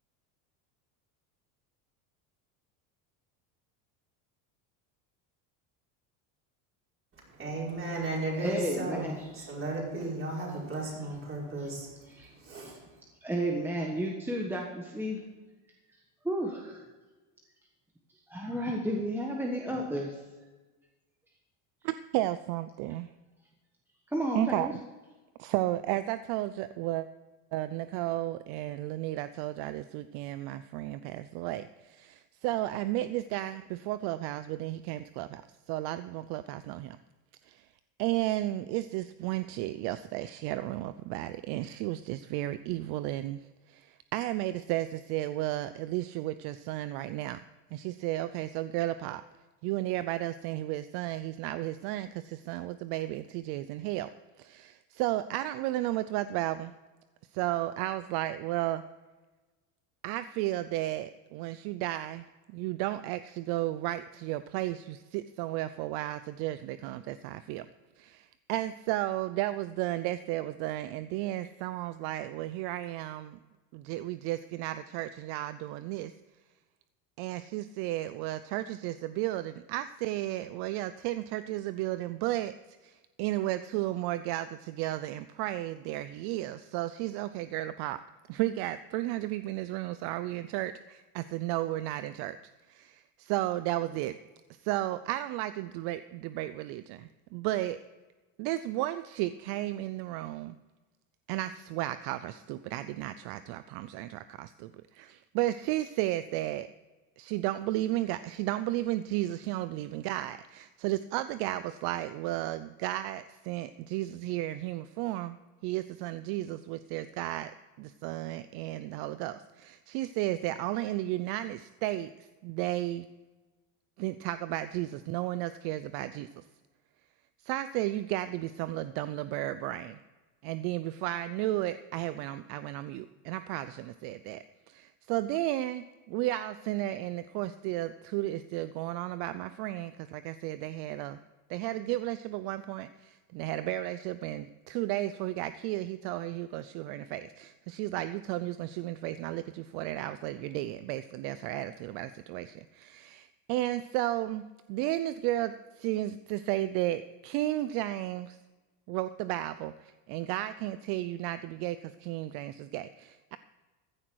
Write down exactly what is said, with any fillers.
Amen. And it is Amen. So. So let it be. Y'all have a blessing on purpose. Amen. You too, Doctor C. Whew. All right. Do we have any others? I have something. Come on, okay. Paige. So as I told you, well, uh, Nicole and Lanita, I told y'all this weekend my friend passed away. So I met this guy before Clubhouse, but then he came to Clubhouse. So a lot of people on Clubhouse know him. And it's this one chick yesterday. She had a room up about it, and she was just very evil. And I had made a status and said, well, at least you're with your son right now. And she said, okay, so girl pop, you and everybody else saying he with his son. He's not with his son because his son was a baby and T J is in hell. So I don't really know much about the Bible. So I was like, well, I feel that once you die, you don't actually go right to your place. You sit somewhere for a while till judgment comes. That's how I feel. And so that was done. That said was done. And then someone was like, well, here I am. We just getting out of church and y'all doing this. And she said, well, church is just a building. I said, well, yeah, technically church is a building, but anywhere two or more gather together and pray, there he is. So she's okay, girl pop. We got three hundred people in this room, so are we in church? I said, no, we're not in church. So that was it. So I don't like to debate, debate religion, but this one chick came in the room, and I swear I called her stupid. I did not try to. I promise I didn't try to call her stupid. But she said that she don't believe in God. She don't believe in Jesus. She don't believe in God. So this other guy was like, well, God sent Jesus here in human form. He is the son of Jesus, which there's God, the Son, and the Holy Ghost. She says that only in the United States they didn't talk about Jesus. No one else cares about Jesus. So I said, you got to be some little dumb little bird brain. And then before I knew it, I had went on I went on mute. And I probably shouldn't have said that. So then we all sitting there, and the course still Tuda is still going on about my friend, because like I said, they had a they had a good relationship at one point. Then they had a bad relationship, and two days before he got killed, he told her he was gonna shoot her in the face. So she's like, you told me you was gonna shoot me in the face, and I look at you forty-eight hours later, you're dead. Basically, that's her attitude about the situation. And so then this girl seems to say that King James wrote the Bible, and God can't tell you not to be gay because King James was gay.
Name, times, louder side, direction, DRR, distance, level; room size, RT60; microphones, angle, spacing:
voice 1, 7.4-12.9, right 2 dB, 30° right, -3 dB, 5.0 m, -35 dB
voice 2, 8.4-9.4 12.1-12.3 12.6-12.8 13.2-15.2 16.2-16.8 18.3-20.1 24.1-24.7, right 1 dB, 5° right, 0 dB, 1.4 m, -32 dB
voice 3, 21.8-23.1 24.3-24.8 25.4-27.1 27.5-35.4 35.7-37.0 37.4-37.7 38.0-47.4 47.7-49.2 49.6-54.1 54.4-56.7 57.3-58.8 60.0-67.7 68.0-73.4 73.7-76.1 77.2-88.0 88.3-92.4 92.7-94.2 94.5-97.8 98.4-100.6 101.3-106.7 107.2-115.4 115.6-117.5 117.8-123.1 124.0-126.4 127.4-130.0 130.4-141.2 141.5-158.4 158.9-163.4, right 15 dB, 60° right, 14 dB, 0.6 m, -33 dB
15.5 x 10.0 x 4.7 m, 1.2 s
supercardioid pair, 135°, 44 cm